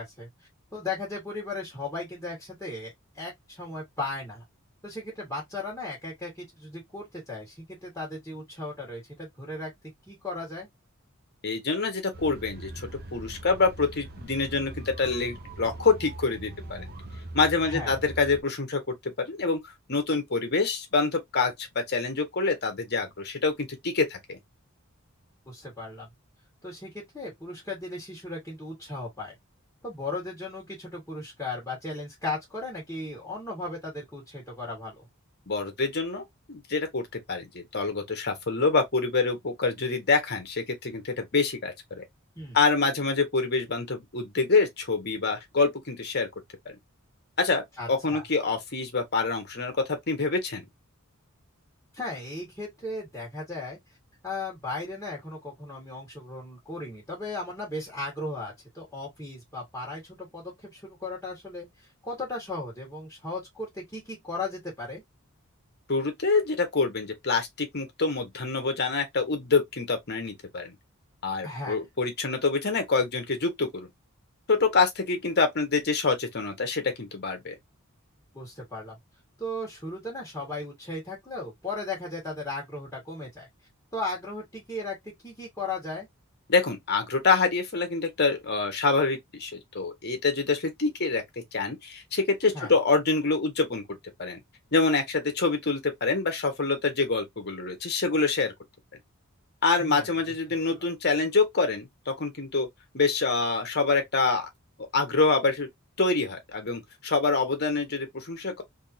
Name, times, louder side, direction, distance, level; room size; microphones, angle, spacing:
voice 1, 0.0-4.4 4.8-9.7 10.1-10.7 17.6-17.9 25.4-26.1 26.6-29.3 29.8-35.0 42.3-42.6 47.8-48.2 51.9-53.8 54.2-65.0 71.4-71.8 78.3-79.0 79.4-83.5 83.9-86.1 92.5-92.7 99.8-100.1 100.7-100.8, left 2 dB, 10° left, 1.6 m, -36 dB
voice 2, 11.4-16.9 17.3-19.6 19.9-24.4 35.5-37.0 37.3-42.0 42.5-46.3 46.6-46.7 47.4-50.6 65.9-70.7 71.2-73.9 74.5-77.6 86.5-91.2 91.5-93.8 94.2-94.4 94.7-98.5 99.6-102.7 102.9-104.5 104.9-105.7 106.0-108.6, left 4 dB, 50° left, 1.2 m, -26 dB
sound 1, 12.1-18.4, right 1 dB, 45° right, 0.8 m, -41 dB
3.6 x 2.8 x 2.7 m
head